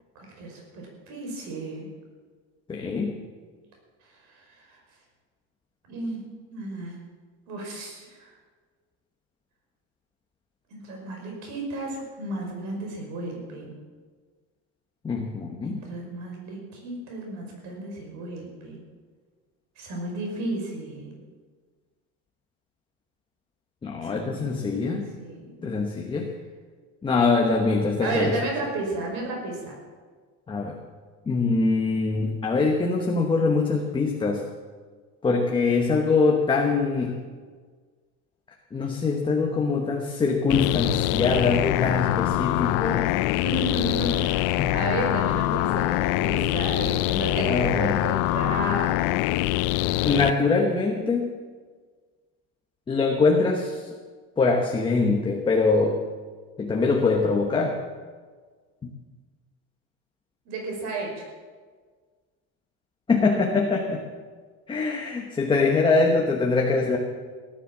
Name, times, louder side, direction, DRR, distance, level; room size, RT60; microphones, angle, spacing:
voice 1, 0.2-1.9 4.2-4.8 5.9-6.2 6.5-6.9 7.5-8.3 10.7-13.7 15.6-18.8 19.8-21.2 24.0-25.6 28.0-29.8 42.9-43.0 43.4-49.0 60.5-61.2, right 2 dB, 55° right, 1 dB, 5.3 m, -33 dB
voice 2, 2.7-3.2 15.0-15.8 23.8-25.1 25.6-26.3 27.0-28.3 30.5-30.8 31.3-34.4 35.2-37.2 38.7-43.1 44.6-44.7 47.4-48.0 50.0-51.4 52.9-53.9 54.4-56.0 56.6-57.8 58.8-58.9 63.1-64.0 64.7-67.0, left 4 dB, 15° left, 1 dB, 1.1 m, -23 dB
sound 1, 40.5-50.3, left 18 dB, 65° left, 0.5 m, -24 dB
17.0 x 10.5 x 7.3 m, 1.5 s
cardioid pair, 165°, 34 cm